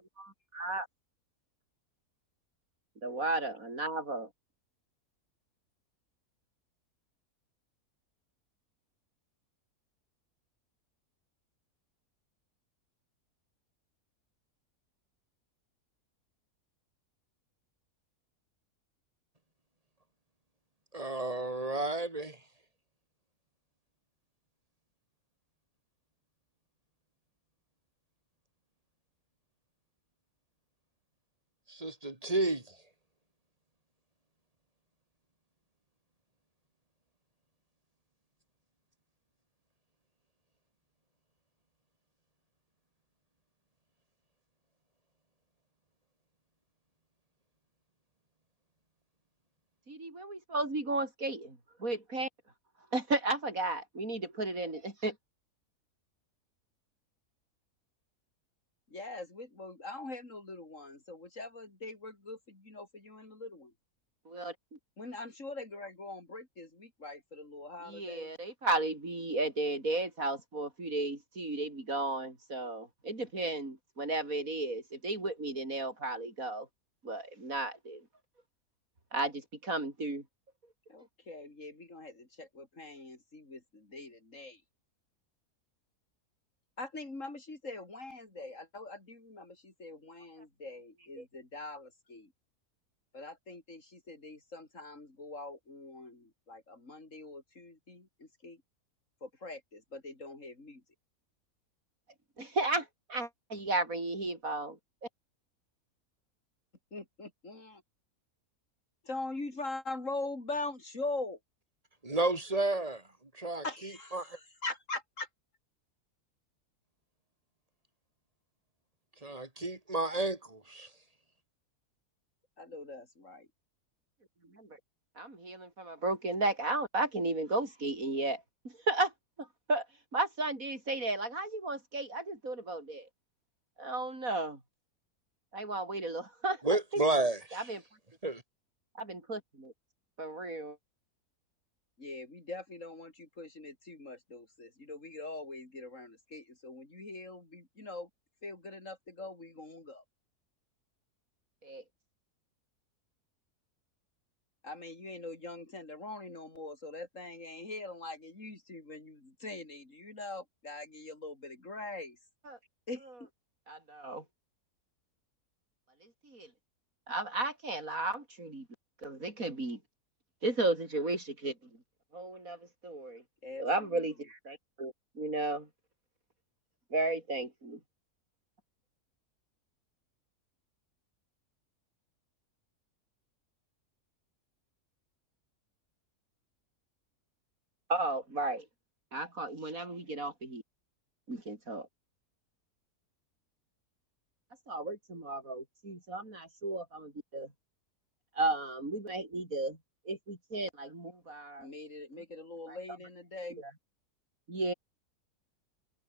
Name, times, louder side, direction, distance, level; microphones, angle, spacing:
voice 1, 0.2-0.9 3.0-4.3 49.9-52.3 52.9-55.2 64.3-64.8 67.8-76.7 77.0-78.0 79.1-80.2 91.2-91.3 102.4-104.8 124.5-124.8 125.2-129.1 129.4-129.9 130.1-133.1 133.8-134.6 135.5-136.6 136.9-137.0 137.5-137.8 139.0-139.7 140.2-140.8 151.6-151.8 162.4-162.6 163.7-164.2 166.0-166.5 167.1-168.7 169.0-169.8 170.4-171.6 172.1-173.2 173.6-175.7 176.9-177.8 187.9-188.7 189.1-190.6 191.3-191.9 194.7-197.5 198.4-199.8 200.1-201.7 202.1-202.2 202.7-202.8 203.6-203.7 204.5-204.7, right 2 dB, 60° right, 6.0 m, -34 dB
voice 2, 20.9-22.4 31.7-32.8 112.0-113.0 113.3-114.4 119.2-120.9 136.6-137.7 138.2-138.4, right 2 dB, 25° right, 3.2 m, -32 dB
voice 3, 58.9-63.7 65.0-68.3 80.9-84.6 86.8-92.3 93.1-98.6 99.2-100.8 106.9-107.8 109.0-111.4 113.6-115.3 122.6-123.5 142.0-148.1 148.4-150.0 154.6-162.2 162.9-163.3 173.4-174.0 201.6-203.6, left 2 dB, 55° left, 5.2 m, -43 dB
omnidirectional pair, 1.6 m